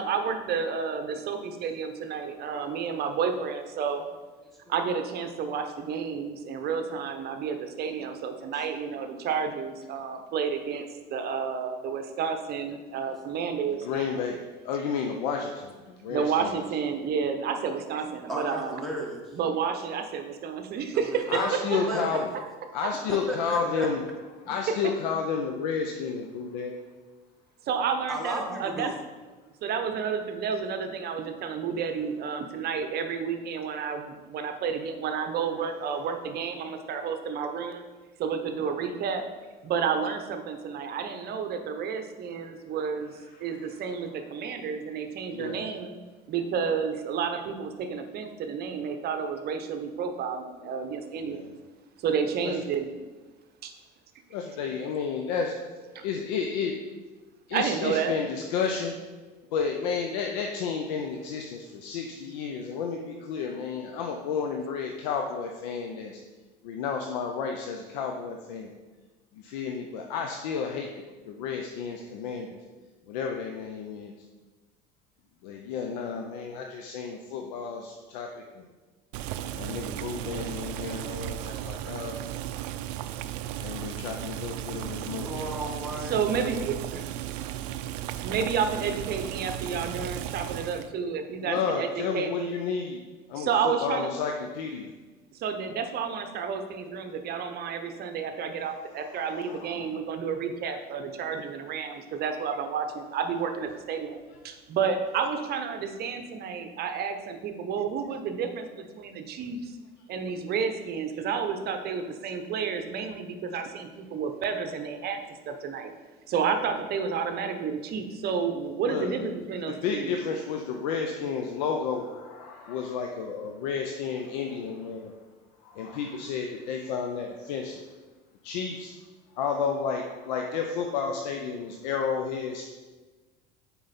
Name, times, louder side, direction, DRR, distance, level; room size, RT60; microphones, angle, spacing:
voice 1, 0.0-4.0 4.7-14.2 16.1-18.8 19.3-21.9 24.5-24.8 27.6-28.9 29.6-37.8 38.2-39.3 39.6-45.9 46.3-51.5 52.0-52.9 53.6-53.7 55.9-56.0 57.5-58.2 86.1-87.0 88.2-92.6 93.4-94.1 95.4-104.2 104.4-109.7 110.1-115.9 116.3-120.2, right 6 dB, 50° right, 7 dB, 0.8 m, -31 dB
voice 2, 13.8-16.6 21.3-22.3 22.7-24.0 24.5-26.8 43.5-43.6 45.3-45.6 51.2-51.5 52.4-52.5 54.3-55.6 56.0-56.7 57.5-59.0 59.5-66.2 66.6-68.7 69.3-70.9 71.3-72.6 73.1-74.1 75.4-78.6 79.6-82.2 83.6-85.3 91.3-93.0 93.3-94.9 98.9-100.0 118.9-119.3 119.7-125.1 125.6-127.8 128.4-128.9 129.4-132.7, left 6 dB, 90° left, 2 dB, 0.6 m, -32 dB
voice 3, 18.3-19.4 20.9-22.2 23.1-23.9 28.1-28.9 85.1-86.2, right 1 dB, ahead, -2 dB, 1.6 m, -34 dB
Boiling, 79.1-90.9, right 12 dB, 80° right, 0.4 m, -35 dB
6.5 x 4.6 x 4.2 m, 1.3 s
supercardioid pair, 95°, 21 cm